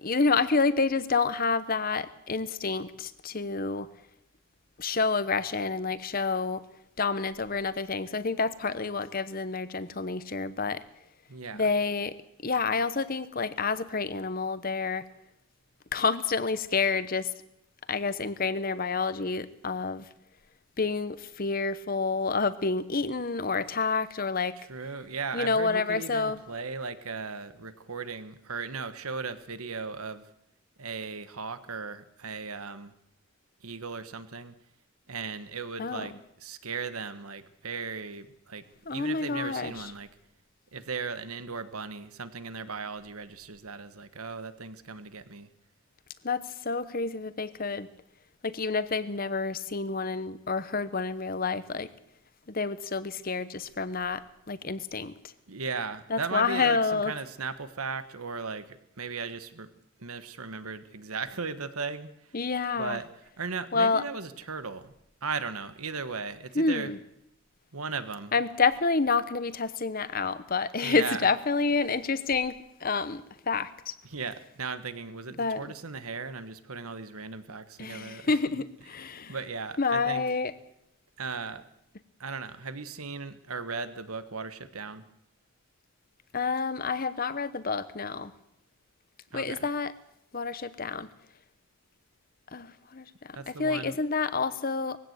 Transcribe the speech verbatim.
You know, I feel like they just don't have that instinct to show aggression and like show dominance over another thing. So I think that's partly what gives them their gentle nature. But yeah. they, yeah, I also think like as a prey animal, they're constantly scared, just, I guess, ingrained in their biology of being fearful of being eaten or attacked or like, True. Yeah, you know, I whatever. You could so even play like a recording or no, show it a video of a hawk or a um, eagle or something, and it would oh. like scare them like very like even oh if they've gosh. never seen one, like if they're an indoor bunny, something in their biology registers that as like, oh, that thing's coming to get me. That's so crazy that they could. Like, even if they've never seen one in, or heard one in real life, like, they would still be scared just from that, like, instinct. Yeah. That's that might wild. be, like, some kind of Snapple fact, or, like, maybe I just re- misremembered exactly the thing. Yeah. But, or no, well, maybe that was a turtle. I don't know. Either way. It's hmm. either one of them. I'm definitely not going to be testing that out, but it's yeah. definitely an interesting um, fact. Yeah. Now I'm thinking, was it but, the tortoise and the hare? And I'm just putting all these random facts together. But yeah, My... I think, uh, I don't know. Have you seen or read the book Watership Down? Um, I have not read the book, no. Wait, okay. Is that Watership Down? Oh, Watership Down. That's I feel like, one... isn't that also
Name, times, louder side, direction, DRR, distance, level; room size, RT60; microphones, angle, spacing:
voice 1, 0.0-3.9 4.8-6.6 7.0-10.8 11.5-12.2 12.4-15.1 15.9-17.3 17.9-20.0 20.8-24.5 25.3-26.4 35.8-36.1 38.9-39.9 46.2-47.9 48.4-51.9 52.5-55.1 56.1-57.1 62.3-63.0 63.7-64.1 66.5-67.0 68.3-73.9 75.4-75.7 77.8-79.4 79.8-80.5 86.3-88.3 89.3-89.9 90.3-91.1 92.5-95.0, left 4 dB, 40° left, 14 dB, 1.0 m, -28 dB
voice 2, 11.3-11.6 24.7-30.3 30.8-32.9 33.6-34.5 35.1-40.1 40.7-45.5 55.5-59.7 60.0-62.3 62.8-63.1 63.4-64.9 65.2-66.9 67.7-68.3 70.8-71.3 74.0-78.4 79.3-80.2 81.2-81.6 82.2-85.1 89.3-89.7 93.3-94.0, right 4 dB, 85° right, 12 dB, 1.4 m, -37 dB
20.5 x 16.0 x 8.0 m, 0.77 s
head